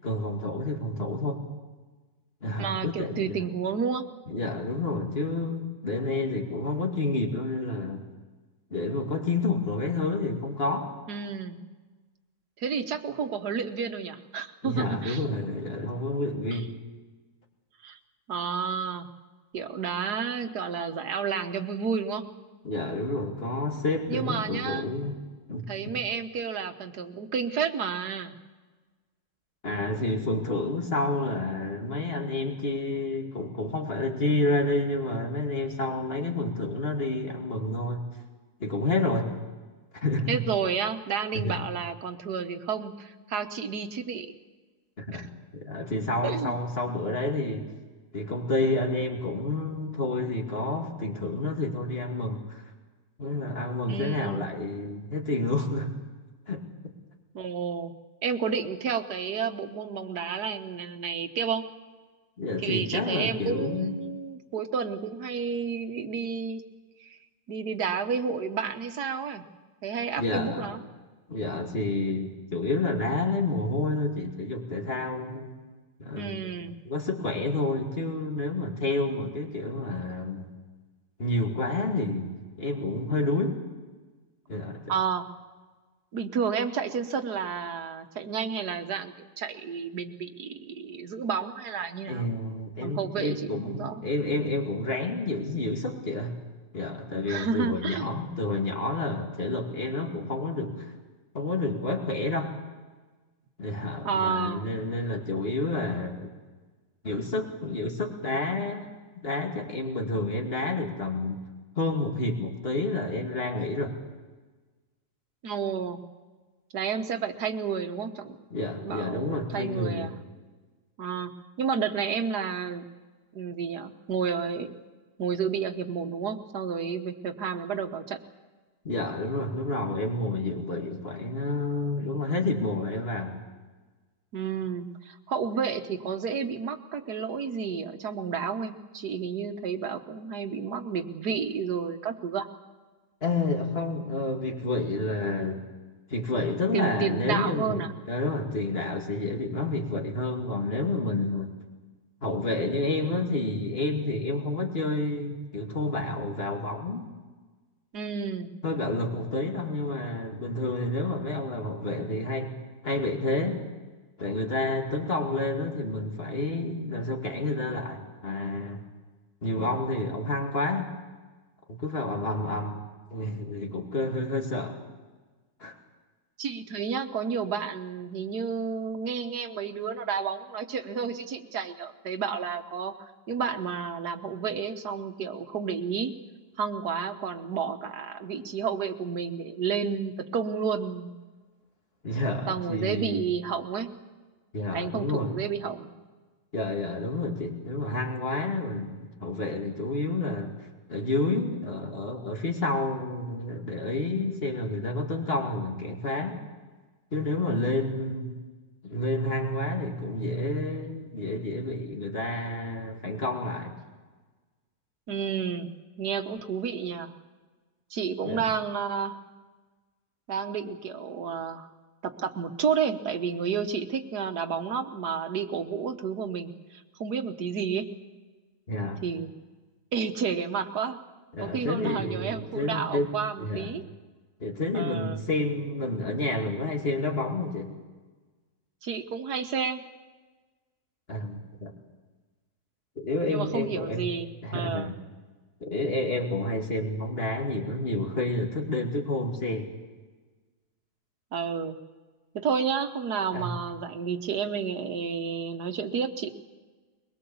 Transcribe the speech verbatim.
Còn phòng thủ thì phòng thủ thôi. À, Mà quyết kiểu định tùy tình dạ. huống đúng không? Dạ đúng rồi, chứ bên em thì cũng không có chuyên nghiệp đâu, nên là để mà có chiến thuật rồi cái thứ thì không có. Ừ. Thế thì chắc cũng không có huấn luyện viên đâu nhỉ? Dạ đúng rồi, dạ không có huấn luyện viên. À, kiểu đá gọi là giải ao làng cho vui vui đúng không? Dạ đúng rồi, có sếp để Nhưng mà mà cổ nhá, vũ. thấy mẹ em kêu là phần thưởng cũng kinh phết mà. À thì phần thưởng sau là mấy anh em chia, cũng cũng không phải là chia ra đi, nhưng mà mấy anh em sau mấy cái phần thưởng nó đi ăn mừng thôi, thì cũng hết rồi. Hết rồi á, đang định bảo là còn thừa gì không, khao chị đi chứ nhỉ. Dạ, thì sau sau sau bữa đấy thì thì công ty anh em cũng thôi, thì có tiền thưởng đó thì thôi đi ăn mừng. Thế là ăn mừng thế nào Ừ. lại hết tiền luôn. Ồ, em có định theo cái ờ, bộ môn bóng đá này này tiếp không? Dạ Thì thì chị chắc thấy là em cũng kiểu cuối tuần cũng hay đi đi đi đá với hội bạn hay sao ấy. Thấy hay up Facebook dạ lắm. dạ thì chủ yếu là đá lấy mồ hôi thôi chị, thể dục thể thao, ờ, Ừ. có sức khỏe thôi, chứ nếu mà theo mà cái kiểu mà nhiều quá thì em cũng hơi đuối. Dạ, dạ. Ờ, bình thường em chạy trên sân là chạy nhanh hay là dạng kiểu chạy bền bỉ giữ bóng hay là như nào? em Làm hậu em vệ em chị cũng không cũng rõ. em em em cũng ráng giữ giữ sức chị ơi. Dạ, tại vì từ hồi nhỏ từ hồi nhỏ là thể lực em nó cũng không có được không có được quá khỏe đâu. Dạ, mà Ờ, nên nên là chủ yếu là giữ sức giữ sức đá. Đá chắc em bình thường em đá được tầm hơn một hiệp một tí là em ra nghỉ rồi. ồ, là em sẽ phải thay người đúng không? Trọng Dạ dạ đúng bảo rồi, thay thay người người. à? À, nhưng mà đợt này em là ừ, gì nhỉ? Ngồi ở ngồi dự bị ở hiệp một đúng không? Sau rồi về hiệp hai mới bắt đầu vào trận. Dạ đúng rồi, lúc đầu em ngồi dự bị khoảng ờ, đúng là hết hiệp một là em vào. Ừm, Hậu vệ thì có dễ bị mắc các cái lỗi gì ở trong bóng đá không em? Chị hình như thấy bảo cũng hay bị mắc điểm vị rồi các thứ à? Ê, không, ờ, việt vị là việt vị tức Tiền là tiền nếu đạo như hơn mình à? đó, đúng là tiền đạo sẽ dễ bị mắc việt vị hơn, còn nếu mà mình hậu vệ như em á, thì em thì em không có chơi kiểu thô bạo vào bóng, Ừm, hơi bạo lực một tí đâu, nhưng mà bình thường thì nếu mà mấy ông làm hậu vệ thì hay hay bị thế. Tại người ta tấn công lên đó thì mình phải làm sao cản người ta lại, mà nhiều ông thì ông hăng quá, ông cứ vào ầm ầm ầm thì, thì cũng cơ hơi hơi sợ. chị thấy nhá, có nhiều bạn hình như nghe nghe mấy đứa nó đá bóng nói chuyện với tôi chứ chị chả hiểu. Thấy bảo là có những bạn mà làm hậu vệ ấy, xong kiểu không để ý, hăng quá còn bỏ cả vị trí hậu vệ của mình để lên tấn công luôn, Dạ xong rồi dễ thì bị hỏng ấy, dạ đánh phòng đúng rồi. thủ dễ bị hỏng. Dạ dạ đúng rồi chị, nếu mà hăng quá mà hậu vệ thì chủ yếu là ở dưới, ở ở ở phía sau, để ý xem là người ta có tấn công thì mình cản phá, chứ nếu mà lên lên hăng quá thì cũng dễ dễ dễ bị người ta phản công lại. Ừ, nghe cũng thú vị nhỉ. Chị cũng Dạ đang à, đang định kiểu à, tập tập một chút ấy, tại vì người yêu chị thích à, đá bóng lắm mà đi cổ vũ các thứ mà mình không biết một tí gì ấy dạ thì ê chề cái mặt quá. Có dạ khi thế hôm thì nào nhờ em phụ thế đạo thế qua một dạ tí. thế, thế thì mình Ờ, xem, mình ở nhà mình có hay xem đá bóng không chị? chị cũng hay xem À, dạ. Nếu nhưng mà em không em cũng hiểu em gì. Ờ, em, em cũng hay xem bóng đá nhiều lắm, nhiều khi là thức đêm thức hôm xem. ờ. Thế thôi nhá, hôm nào mà À, rảnh thì chị em mình lại nói chuyện tiếp chị.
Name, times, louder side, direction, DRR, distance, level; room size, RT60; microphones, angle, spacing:
voice 1, 0.0-1.4 2.4-3.4 4.3-8.0 8.7-10.9 14.6-16.7 22.6-25.2 25.5-25.9 29.6-38.0 38.6-39.3 39.9-40.4 41.3-41.6 45.0-45.3 45.5-47.7 48.1-52.6 53.2-55.9 56.5-56.9 62.4-64.0 70.2-70.8 71.3-75.5 76.0-76.4 76.8-80.5 81.2-83.6 84.5-84.9 92.1-96.4 96.7-100.9 101.3-102.5 103.6-106.3 107.0-111.4 111.8-113.9 118.5-120.1 128.8-133.4 143.2-145.6 146.1-151.5 152.2-157.1 158.6-162.6 162.8-163.6 164.2-168.8 169.4-170.9 171.7-172.8 173.1-174.8 175.6-175.8 192.0-193.2 194.5-195.3 196.5-200.5 200.9-206.4 207.1-208.4 208.8-213.7 218.2-218.5 228.7-229.0 231.3-233.1 233.4-233.7 234.4-237.7 241.1-241.7 243.0-244.1 244.4-245.0 245.6-249.7 253.3-253.5, left 2 dB, 40° left, 2 dB, 2.7 m, -29 dB
voice 2, 2.6-4.0 11.1-11.6 12.6-15.2 16.5-16.7 17.8-18.0 18.3-19.1 19.5-22.3 24.1-24.9 25.7-28.3 40.3-44.3 45.1-45.3 46.2-46.6 53.9-54.5 57.3-57.9 58.2-61.6 62.6-66.6 67.0-67.2 67.5-69.4 69.8-70.8 76.2-76.8 84.9-85.2 86.1-92.2 92.8-93.3 93.6-94.0 97.3-98.1 104.0-104.7 115.4-116.0 116.7-118.4 118.8-120.1 121.0-121.3 121.6-122.8 123.3-124.7 125.2-128.2 134.3-142.5 146.7-147.9 157.9-158.5 176.4-182.9 183.3-186.1 186.6-191.1 192.5-193.9 194.7-195.9 215.1-215.7 216.0-217.1 217.9-219.2 220.3-221.7 222.0-227.9 229.0-229.3 229.9-231.0 231.4-233.8 234.7-235.2 238.8-239.8 243.3-244.9 251.3-251.8 252.3-256.3, right 6 dB, 85° right, 8 dB, 1.8 m, -31 dB
22.5 x 22.0 x 7.1 m, 1.3 s
omnidirectional pair, 1.7 m